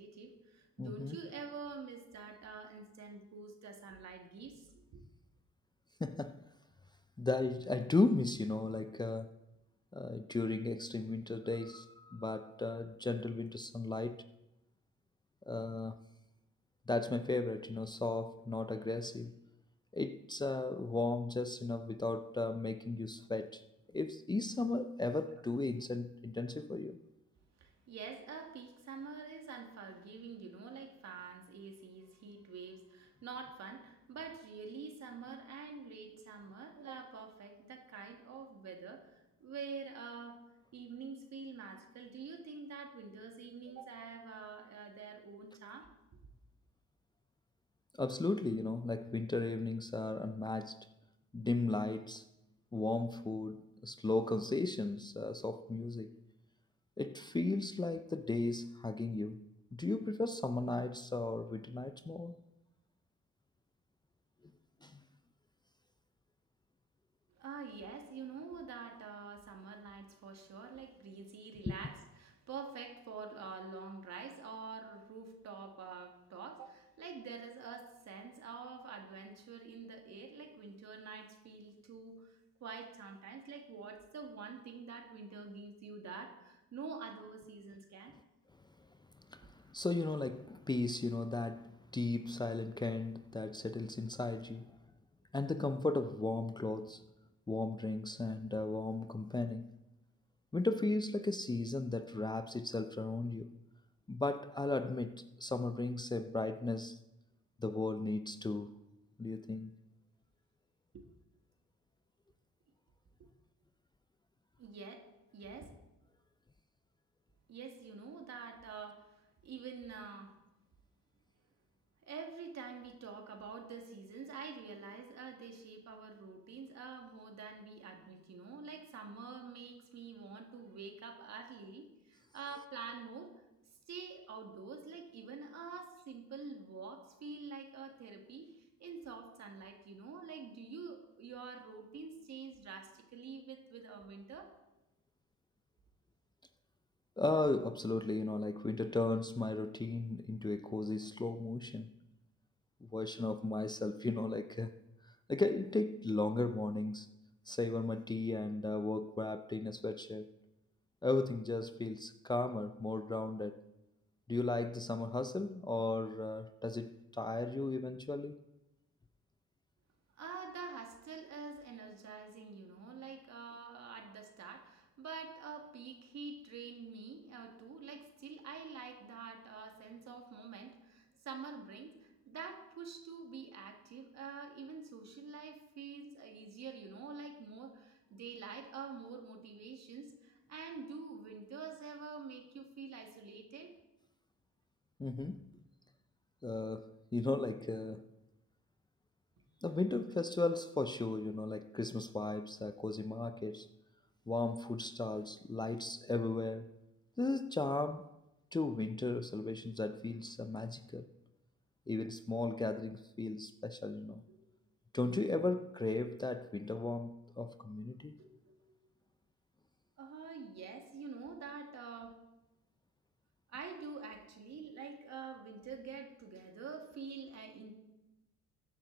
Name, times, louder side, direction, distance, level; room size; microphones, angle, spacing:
voice 1, 0.0-5.0 27.6-40.4 40.7-45.9 67.4-88.2 110.9-111.0 113.2-113.3 114.6-115.7 117.5-120.4 122.0-133.3 133.9-144.5 170.2-193.7 195.2-195.3 199.7-199.8 209.7-209.8 214.3-214.4 218.2-218.6 220.0-222.2 223.5-227.7, right 5 dB, 60° right, 2.1 m, -47 dB
voice 2, 0.8-1.2 6.0-6.4 7.2-9.4 9.9-14.2 15.5-16.0 16.9-19.3 19.9-23.6 23.9-27.0 48.0-50.9 51.3-52.2 52.7-56.1 57.0-59.5 59.7-62.4 64.8-65.0 71.7-71.8 89.3-94.8 95.3-97.0 97.5-99.7 100.5-103.5 104.1-107.0 107.6-108.8 109.2-109.7 147.2-151.9 152.8-154.7 155.1-157.1 157.5-160.3 161.0-163.6 164.3-168.4 195.0-195.5 196.4-198.1 199.6-203.7 204.3-206.7 207.2-208.1 208.5-211.1 211.9-214.2 214.9-218.2, left 2 dB, 15° left, 0.5 m, -36 dB
14.5 x 10.5 x 4.0 m
cardioid pair, 90°, 30 cm